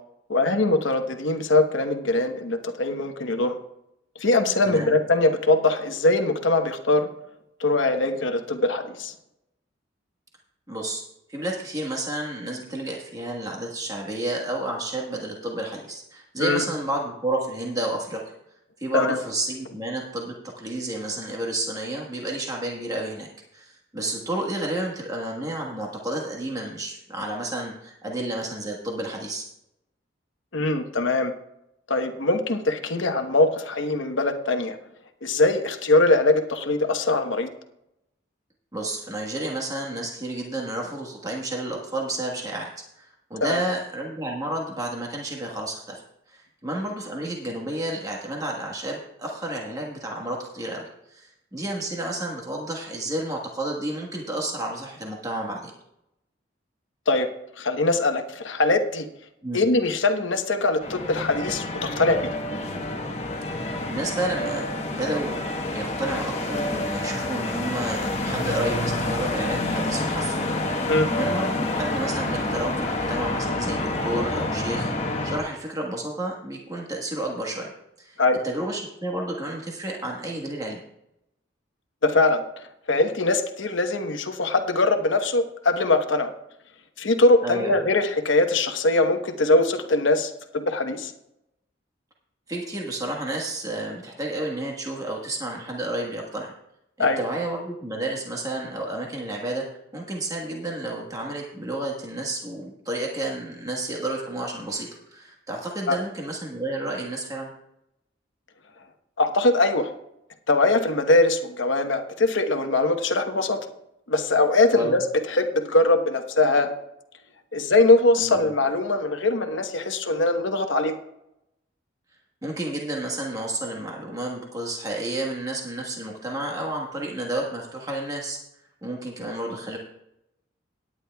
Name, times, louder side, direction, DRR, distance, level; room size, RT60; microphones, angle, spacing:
voice 1, 0.3-3.6 4.2-7.1 7.6-9.1 16.4-16.6 18.9-19.2 30.5-31.3 31.9-34.8 35.2-37.5 43.4-43.6 57.1-57.3 57.6-59.0 59.5-62.3 70.9-71.1 78.2-78.4 82.0-82.4 82.9-86.3 87.0-91.1 97.0-97.2 105.9-106.0 109.2-109.9 110.5-113.6 114.1-115.0 115.3-116.7 117.5-121.0, left 2 dB, 75° left, 6 dB, 1.0 m, -22 dB
voice 2, 10.7-11.0 11.3-18.2 18.8-29.4 38.7-42.7 42.9-46.0 46.3-55.7 59.4-59.6 63.6-70.4 71.1-77.7 78.0-78.2 78.4-80.8 87.4-87.8 92.5-96.5 97.0-99.6 99.9-107.5 114.7-115.0 118.2-118.5 122.4-128.4 128.8-129.8, right 1 dB, 20° right, -1 dB, 1.3 m, -31 dB
sound 1, 60.8-75.4, left 2 dB, 30° left, 1.2 m, -28 dB
18.0 x 9.9 x 2.3 m, 0.83 s
head